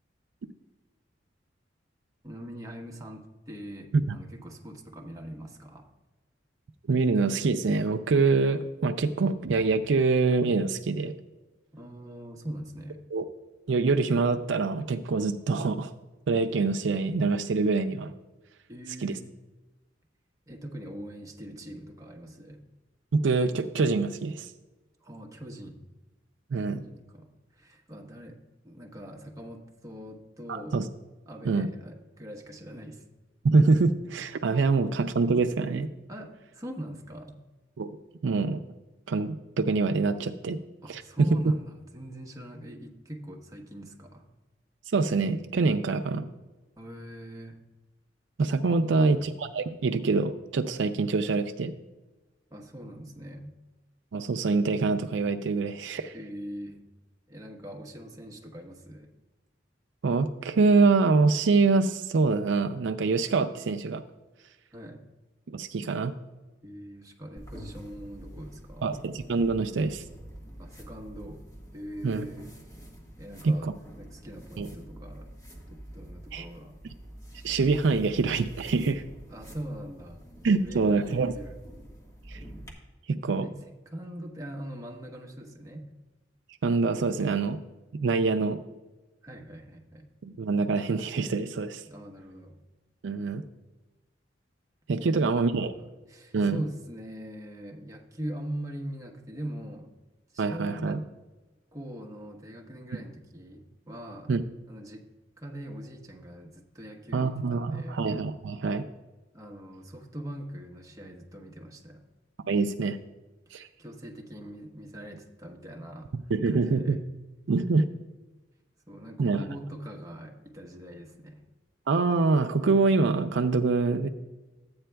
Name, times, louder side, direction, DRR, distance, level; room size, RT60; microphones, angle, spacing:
voice 1, 2.2-5.9 11.7-13.0 18.7-19.2 20.5-22.6 25.0-25.8 26.7-30.9 31.3-33.0 36.1-37.4 40.8-44.2 46.8-47.6 48.8-49.2 52.5-53.5 56.1-56.8 57.3-59.1 64.7-65.0 66.6-69.0 70.6-71.4 71.7-72.5 73.2-75.3 75.7-76.7 79.3-80.2 80.6-81.6 83.4-83.6 83.9-85.9 87.2-87.4 89.2-90.1 91.9-92.6 95.0-99.9 100.3-101.1 101.7-104.3 104.7-105.0 105.4-108.1 109.3-112.0 113.5-116.1 116.5-117.0 118.9-121.4, equal, 20° right, 1 dB, 1.1 m, -42 dB
voice 2, 6.9-11.2 13.1-13.3 13.7-15.9 16.3-18.1 19.0-19.2 23.1-24.5 26.5-26.8 30.5-30.9 31.4-31.7 33.4-35.9 37.8-38.0 38.2-38.6 39.1-40.6 40.9-41.0 44.9-46.3 48.4-51.7 54.1-56.2 60.0-64.0 65.5-66.1 68.8-70.0 72.0-72.3 73.4-73.7 74.6-74.7 76.3-76.5 77.4-79.0 80.4-81.3 82.3-82.4 83.1-83.5 86.6-87.6 87.9-88.6 90.2-91.8 93.0-93.4 94.9-95.7 96.3-96.6 100.4-101.0 104.3-104.4 107.1-108.8 112.5-113.0 113.5-113.7 116.3-117.0 117.5-117.8 119.2-119.4 121.9-124.1, right 4 dB, 75° right, 7 dB, 0.4 m, -25 dB
sound 1, 67.4-82.7, equal, 20° left, 1.5 m, -47 dB
13.5 x 8.7 x 2.3 m, 1.1 s
head